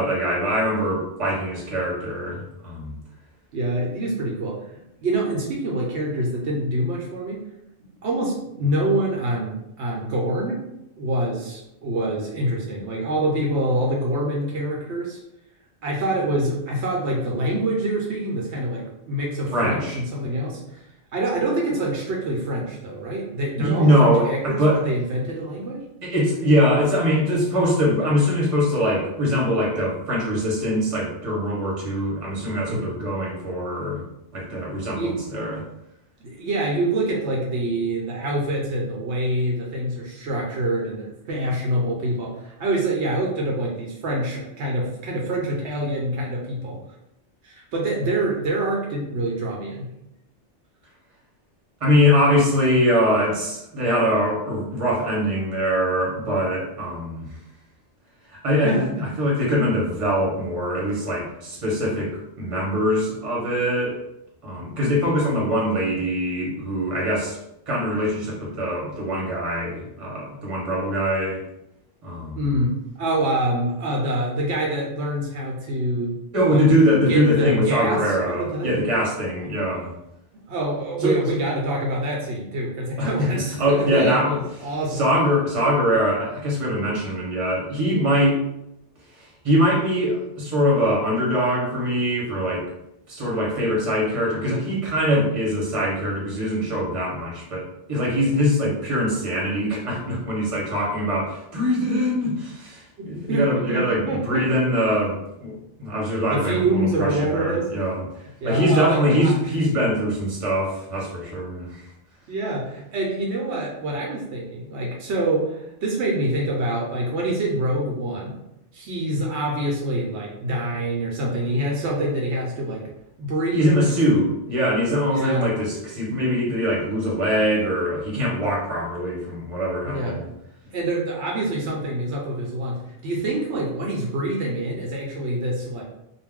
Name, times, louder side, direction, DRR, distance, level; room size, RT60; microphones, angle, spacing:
voice 1, 0.0-2.9 19.5-20.0 23.5-24.8 26.0-34.0 34.3-35.6 51.8-57.3 58.4-58.9 59.2-64.0 64.4-67.4 67.7-71.4 72.0-72.4 76.3-79.9 81.0-81.2 83.0-83.3 83.6-84.4 84.9-88.4 89.2-92.6 93.1-108.0 108.4-111.8 123.6-130.2, equal, 35° right, -4 dB, 0.8 m, -22 dB
voice 2, 3.5-7.4 8.0-10.6 11.0-15.2 15.8-20.8 21.1-25.9 32.7-32.8 34.9-35.1 36.2-46.8 47.4-49.9 58.6-59.1 64.5-64.6 72.3-72.7 73.0-76.2 76.5-76.6 77.1-78.8 80.5-85.0 103.0-103.4 103.7-104.7 106.3-107.7 108.4-109.3 112.3-118.4 118.7-122.9 123.2-123.8 125.1-125.5 129.8-130.2 130.6-135.8, right 1 dB, 75° right, -2 dB, 0.9 m, -26 dB
2.4 x 2.1 x 3.5 m, 0.83 s
omnidirectional pair, 1.2 m